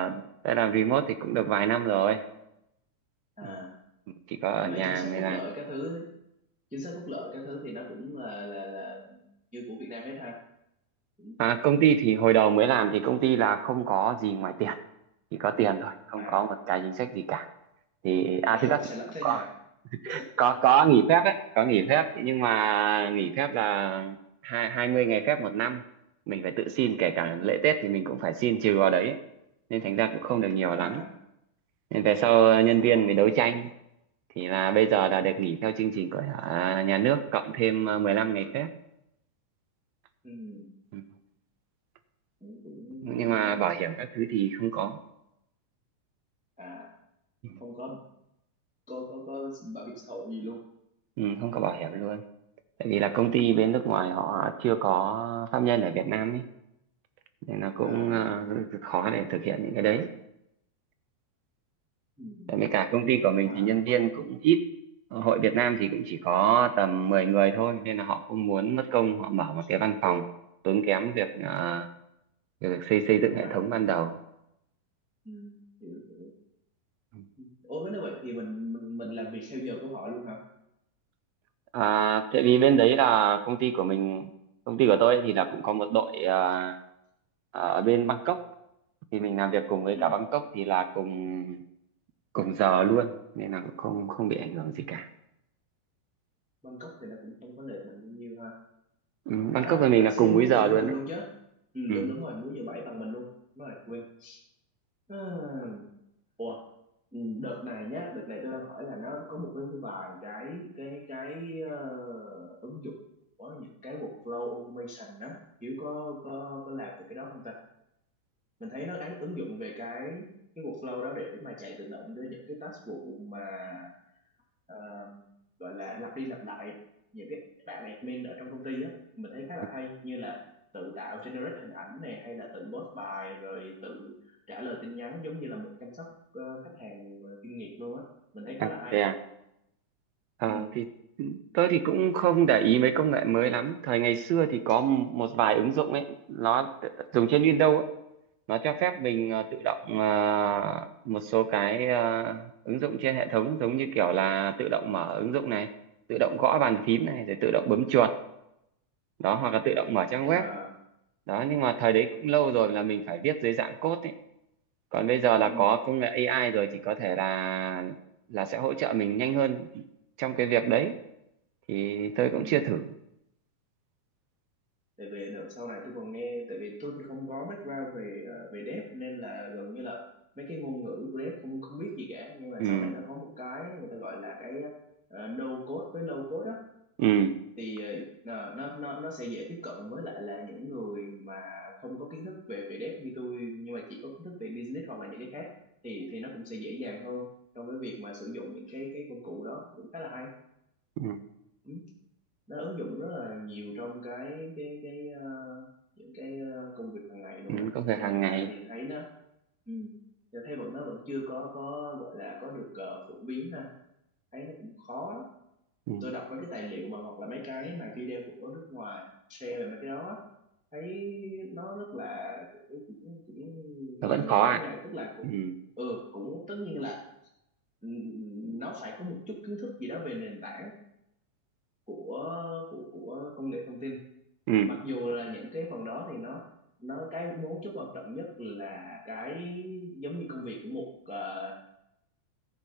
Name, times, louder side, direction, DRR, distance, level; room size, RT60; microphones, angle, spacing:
voice 1, 0.0-2.2 3.4-3.6 4.3-5.4 11.4-14.8 15.3-17.5 18.0-18.8 19.2-19.4 20.1-24.2 24.4-25.8 26.3-29.2 29.7-31.0 31.9-33.7 34.4-38.7 40.9-41.0 43.0-45.0 47.5-47.6 51.2-52.2 52.8-56.4 57.5-60.1 62.5-64.6 65.1-70.3 70.6-71.9 72.6-74.2 77.1-77.2 81.7-84.3 84.7-86.8 87.5-88.4 89.1-91.6 92.3-95.1 99.3-100.9 101.9-102.1 138.6-139.2 140.4-140.8 141.2-147.9 148.5-155.7 156.1-158.1 159.2-160.4 161.3-164.1 164.9-167.9 168.3-169.8 170.2-171.0 171.7-172.8 182.6-182.9 187.0-187.3 201.0-201.2 207.5-208.5 215.9-216.1 224.0-224.6 225.2-225.5 234.5-234.7, right 10 dB, 80° right, 11 dB, 1.5 m, -25 dB
voice 2, 3.4-3.8 4.6-6.0 6.7-9.2 9.5-10.4 11.2-11.4 16.2-16.4 18.5-19.5 20.0-20.5 27.2-27.5 30.7-31.1 32.9-33.1 40.2-40.7 42.4-43.6 46.6-46.9 47.6-48.0 48.9-50.6 57.8-58.3 62.2-62.6 63.1-63.7 73.2-73.6 75.2-76.3 77.4-80.4 89.9-90.1 96.6-98.5 99.6-101.2 101.7-103.3 103.5-104.4 105.1-105.9 106.4-106.6 107.1-113.0 113.4-117.6 118.6-120.2 120.6-123.9 124.7-125.2 125.6-126.8 127.1-127.4 127.7-130.4 130.7-136.1 136.3-138.0 138.3-139.0 140.5-140.7 160.3-160.7 165.4-165.7 172.2-172.6 175.0-180.0 180.3-184.7 185.1-186.6 187.6-195.5 195.8-197.3 197.5-200.3 201.6-201.8 202.5-205.7 206.0-209.0 209.7-209.9 210.3-213.7 214.3-215.2 216.0-219.0 219.3-220.2 220.7-225.3 225.8-227.0 227.8-230.7 231.9-234.0 234.7-236.4 236.8-241.5, left 1 dB, 5° right, -1 dB, 0.9 m, -39 dB
13.5 x 6.4 x 5.5 m, 0.80 s
omnidirectional pair, 3.6 m